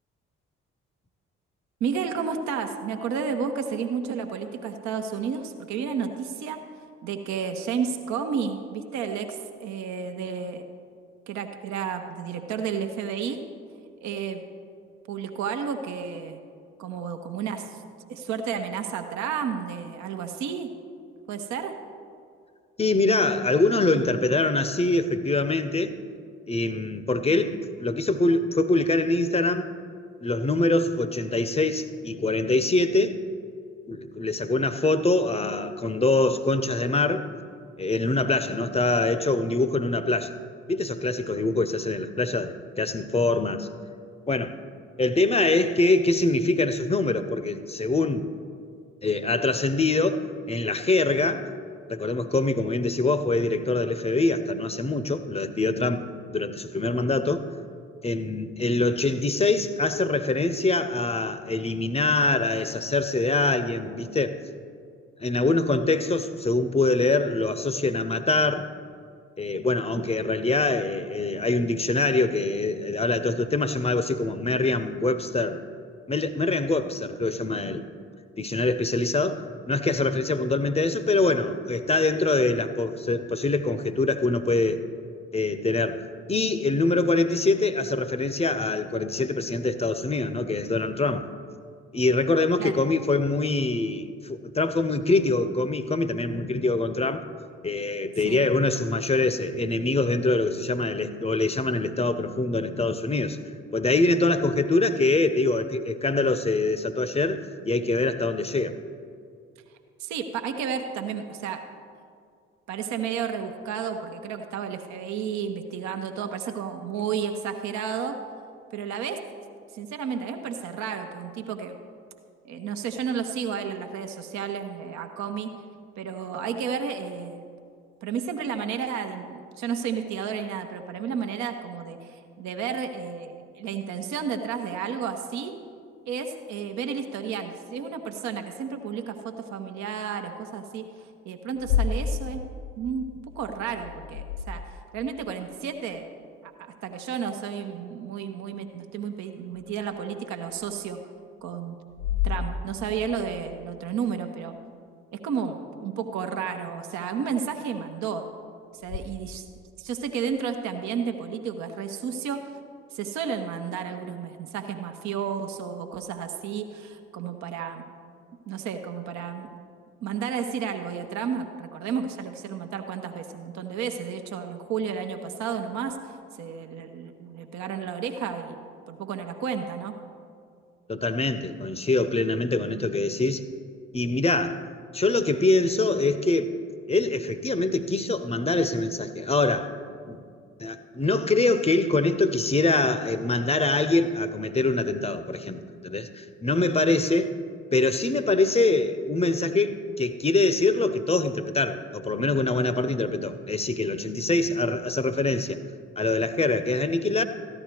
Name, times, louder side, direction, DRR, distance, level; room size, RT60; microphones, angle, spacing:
voice 1, 1.8-6.6 7.0-10.6 11.3-13.4 14.0-14.4 15.1-16.4 16.8-17.8 18.1-20.7 21.3-21.7 92.6-92.8 98.2-98.4 110.0-111.6 112.7-118.2 118.7-119.2 119.7-121.8 122.4-125.5 126.0-127.4 128.0-135.6 136.1-142.4 142.8-143.1 143.4-146.1 146.4-151.0 151.4-151.8 152.2-154.5 155.1-158.2 158.7-159.5 159.8-162.5 162.9-167.8 168.5-169.5 170.0-178.6 178.9-179.9, right 7 dB, 60° right, 5 dB, 0.9 m, -32 dB
voice 2, 22.8-26.0 26.5-29.7 30.2-33.2 33.9-37.2 37.8-40.3 40.7-43.7 44.3-44.6 45.0-48.3 49.0-51.5 51.9-57.5 58.0-64.4 65.2-68.7 69.4-75.6 76.1-77.8 78.4-84.8 85.3-86.0 86.3-91.3 91.9-97.2 97.6-103.4 103.7-108.8 180.9-183.4 183.9-184.6 184.9-186.5 186.9-189.7 190.1-190.2 190.6-197.3 197.7-205.6 206.0-207.2, left 2 dB, 20° left, 12 dB, 0.8 m, -24 dB
sound 1, 141.5-145.1 149.5-149.6 150.5-150.7 151.9-153.2 158.8-159.0, left 7 dB, 70° left, 0.7 m, -30 dB
14.0 x 11.0 x 4.5 m, 2.3 s
figure-of-eight pair, 45°, 31 cm